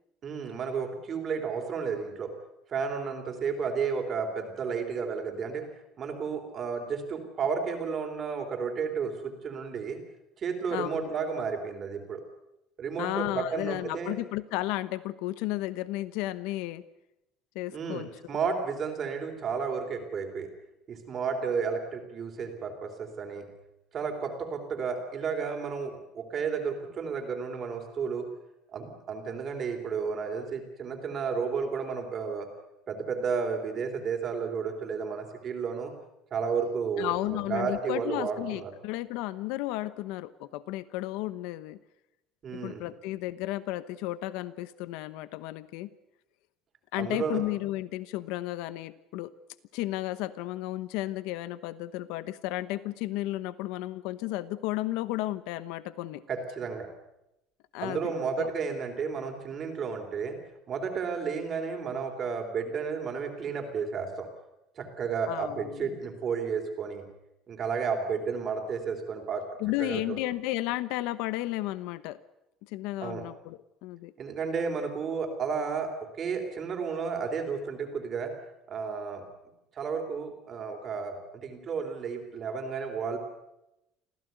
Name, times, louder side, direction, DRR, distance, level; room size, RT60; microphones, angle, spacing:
voice 1, 0.2-2.3 2.7-5.7 6.0-10.0 10.4-12.2 12.8-14.2 17.7-20.5 20.9-23.5 23.9-28.3 28.7-32.5 32.9-35.9 36.3-38.7 42.4-42.8 47.0-47.4 56.3-56.9 57.8-60.4 60.7-64.3 64.8-67.0 67.5-69.4 69.8-70.2 73.0-73.2 74.2-78.3 78.7-79.2 79.8-83.2, right 5 dB, 30° right, 4 dB, 3.4 m, -32 dB
voice 2, 10.7-11.1 13.0-16.8 17.5-18.4 37.0-41.8 42.5-45.9 46.9-49.3 49.7-56.2 57.7-58.5 65.3-66.0 69.6-72.2 72.6-74.1, left 16 dB, 75° left, 15 dB, 1.0 m, -33 dB
27.0 x 16.0 x 9.3 m, 0.89 s
cardioid pair, 180°, 0 cm